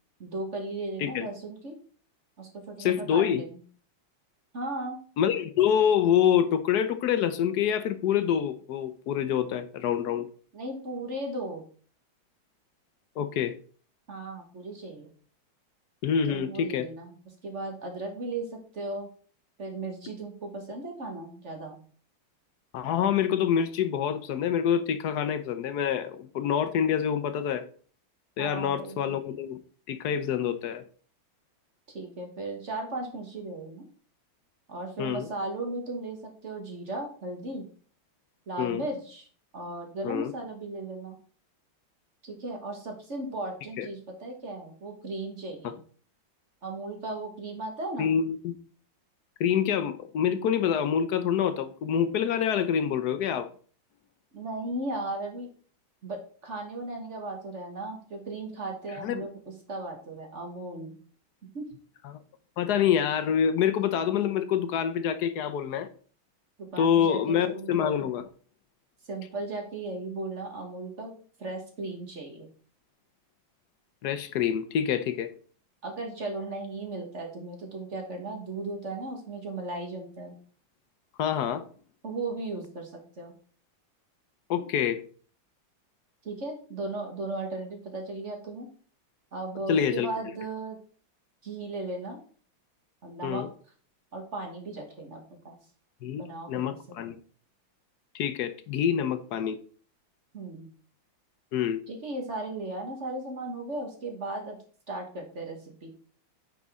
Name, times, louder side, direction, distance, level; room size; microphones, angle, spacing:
voice 1, 0.2-1.7 2.4-3.6 4.5-5.0 10.5-11.6 14.1-15.1 16.3-17.1 17.4-19.1 19.6-21.8 28.4-29.2 31.9-33.8 34.7-37.6 38.5-39.3 39.5-41.2 42.2-45.8 46.6-48.1 54.3-55.5 56.0-61.0 61.5-61.7 66.6-67.7 69.1-71.1 71.4-72.5 75.8-80.3 82.0-83.3 86.2-88.7 89.3-90.8 91.4-92.2 93.0-93.5 94.1-95.6 96.2-97.0 100.3-100.7 101.9-104.6 104.9-105.9, right 2 dB, 40° right, 1.6 m, -36 dB
voice 2, 2.8-3.4 5.2-10.3 13.2-13.6 16.0-16.9 22.7-27.6 28.4-29.6 29.9-30.8 35.0-35.3 38.6-38.8 40.0-40.3 43.8-43.9 45.6-45.7 48.0-48.5 49.4-53.5 59.0-59.3 62.0-62.2 62.6-65.9 66.8-68.3 74.0-75.3 81.2-81.6 84.5-85.0 89.7-90.1 93.2-93.5 96.0-96.2 96.5-97.1 98.1-99.6 101.5-101.8, left 8 dB, 65° left, 1.0 m, -26 dB
9.2 x 5.0 x 3.6 m
omnidirectional pair, 2.2 m